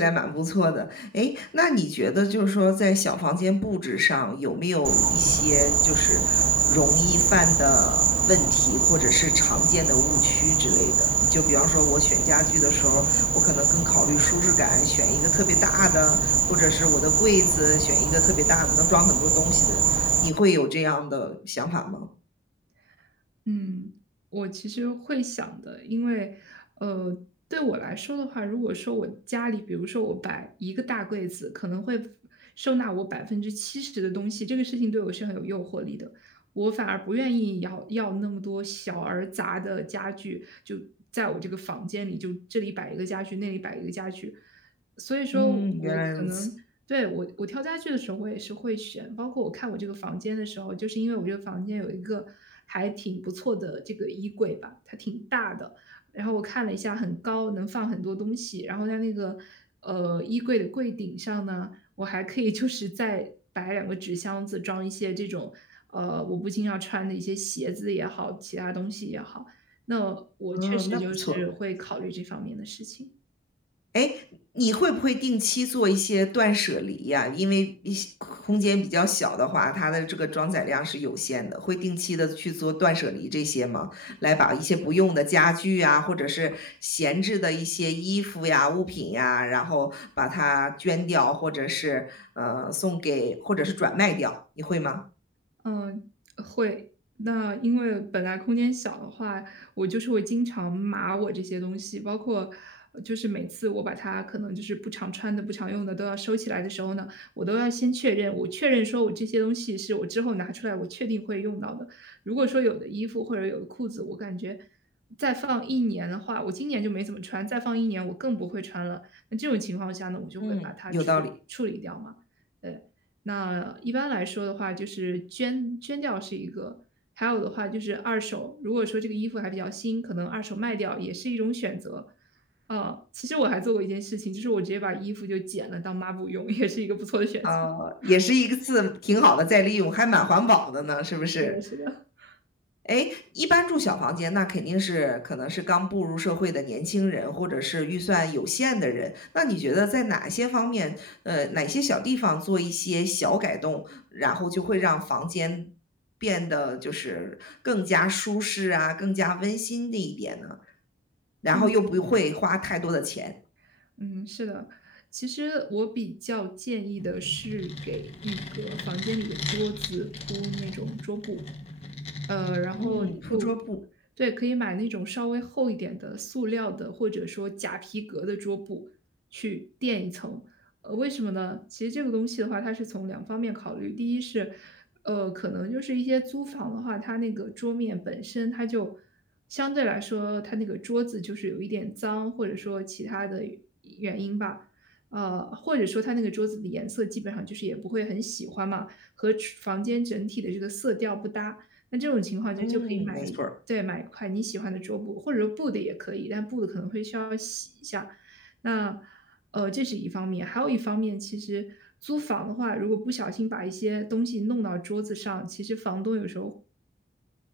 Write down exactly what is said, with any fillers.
还蛮不错的。诶，那你觉得就是说在小房间布置上有没有一些就是容易犯的问题，或者是常见的误区之类的？就比方说我选家具的时候，我可能更考虑舒适感，选一个特别大的，或者是我的柜子选一个特别大的，能装很多东西的，你会有这样的想法吗？嗯，我其实会想的，因为，呃，对我来说的话，如果说我家里，比如说我摆一个大柜子，可能会收纳我百分之七十的东西，这个事情对我是很有诱惑力的。我反而不愿意要要那么多小而杂的家具，就在我这个房间里，就这里摆一个家具，那里摆一个家具。所以说嗯，原我来如此。可能对，我我挑家具的时候，我也是会选，包括我看我这个房间的时候，就是因为我这个房间有一个还挺不错的这个衣柜吧，它挺大的，然后我看了一下很高，能放很多东西，然后在那个呃衣柜的柜顶上呢，我还可以就是再摆两个纸箱子，装一些这种呃我不经常穿的一些鞋子也好，其他东西也好，那我确嗯，实就那不错。是会考虑这方面的事情。哎，你会不会定期做一些断舍离呀？因为一些空间比较小的话，它的这个装载量是有限的，会定期的去做断舍离这些吗？来把一些不用的家具啊，或者是闲置的一些衣服呀、物品呀，然后把它捐掉，或者是，呃，送给或者是转卖掉，你会吗？嗯，会。那因为本来空间小的话，我就是会经常码我这些东西，包括呃就是每次我把它可能就是不常穿的、不常用的都要收起来的时候呢，我都要先确认，我确认说我这些东西是我之后拿出来我确定会用到的。如果说有的衣服或者有的裤子，我感觉再放一年的话，我今年就没怎么穿，再放一年我更不会穿了。那这种情况下呢，我就会把嗯，它有道理。处理处理掉嘛。对。那一般来说的话，就是捐捐掉是一个，还有的话就是二手。如果说这个衣服还比较新，可能二手卖掉也是一种选择。啊，其实我还做过一件事情，就是我直接把衣服就剪了当抹布用，也是一个不错的选择。哦，也是一个次挺好的再利用，还蛮环保的呢，是不是的，是？是的。哎，一般住小房间，那肯定是可能是刚步入社会的年轻人，或者是预算有限的人。那你觉得在哪些方面，呃，哪些小地方做一些小改动，然后就会让房间变得就是更加舒适啊，更加温馨的一点呢？然后又不会花太多的钱。嗯，是的。其实我比较建议的是给那个房间里的桌子铺那种桌布。呃，然后嗯，铺桌就布。对，可以买那种稍微厚一点的塑料的，或者说假皮革的桌布去垫一层。呃，为什么呢？其实这个东西的话，它是从两方面考虑。第一是，呃，可能就是一些租房的话，它那个桌面本身它就相对来说，它那个桌子就是有一点脏，或者说其他的原因吧。呃，或者说它那个桌子的颜色基本上就是也不会很喜欢嘛，和房间整体的这个色调不搭。那这种情况就就可以嗯，买一没错儿。对，买一块你喜欢的桌布，或者说布的也可以，但布的可能会需要洗一下。那，呃，这是一方面，还有一方面，其实租房的话，如果不小心把一些东西弄到桌子上，其实房东有时候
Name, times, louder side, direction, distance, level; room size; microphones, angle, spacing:
voice 1, 0.0-22.1 45.3-46.3 70.5-71.4 73.9-74.2 74.5-95.0 120.4-121.3 137.4-141.5 142.9-155.7 156.2-160.5 161.4-163.3 172.8-173.8 202.6-203.5, left 2 dB, 60° left, 1.6 m, -25 dB
Insect, 4.8-20.3, right 7 dB, 30° right, 0.7 m, -21 dB
voice 2, 23.5-23.9 24.3-27.2 27.5-32.1 32.4-36.1 36.6-40.8 41.1-44.3 45.0-46.5 46.9-61.7 62.0-63.3 63.5-69.4 69.9-73.1 95.6-96.0 96.4-96.8 97.2-114.6 115.2-119.0 119.3-121.2 121.5-122.1 122.6-122.8 123.2-126.7 127.2-132.0 132.7-137.5 138.0-138.2 141.4-142.3 161.5-162.0 164.0-171.4 172.3-173.6 174.2-178.8 179.3-180.4 180.8-188.9 189.5-193.6 193.8-194.6 195.1-201.5 201.9-203.4 203.7-209.2 209.5-216.5, right 2 dB, 75° right, 1.2 m, -30 dB
sound 1, 167.0-173.3, left 2 dB, 35° left, 1.0 m, -37 dB
17.0 x 8.8 x 2.4 m
head